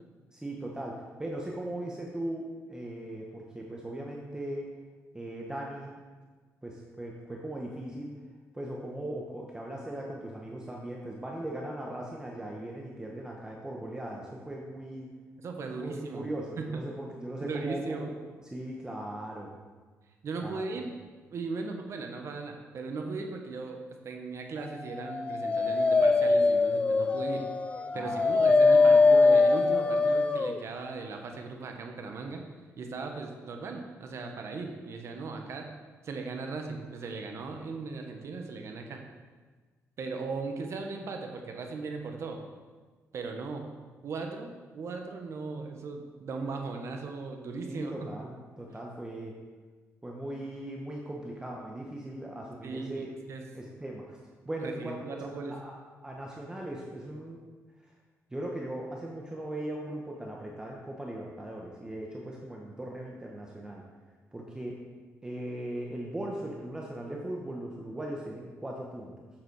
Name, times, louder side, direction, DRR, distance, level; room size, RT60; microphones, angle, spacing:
voice 1, 0.3-4.7 5.1-6.0 6.6-8.2 8.5-15.1 15.7-18.1 18.5-19.5 20.4-20.6 27.9-28.5 47.7-49.4 50.0-53.1 53.5-55.0 55.2-55.8 56.0-57.4 58.3-63.8 64.3-64.8 65.2-69.3, right 1 dB, 15° right, -1 dB, 1.0 m, -39 dB
voice 2, 15.4-16.3 16.6-16.8 17.4-18.1 20.2-20.9 21.3-23.8 24.0-27.4 27.9-32.4 32.8-35.7 36.0-39.0 40.0-42.4 43.1-43.7 44.0-47.9 52.6-53.5 54.6-55.6, right 4 dB, 55° right, 3 dB, 1.1 m, -38 dB
Dog, 25.0-30.6, left 3 dB, 25° left, 0.4 m, -22 dB
7.9 x 7.3 x 4.8 m, 1.4 s
cardioid pair, 100°, 6 cm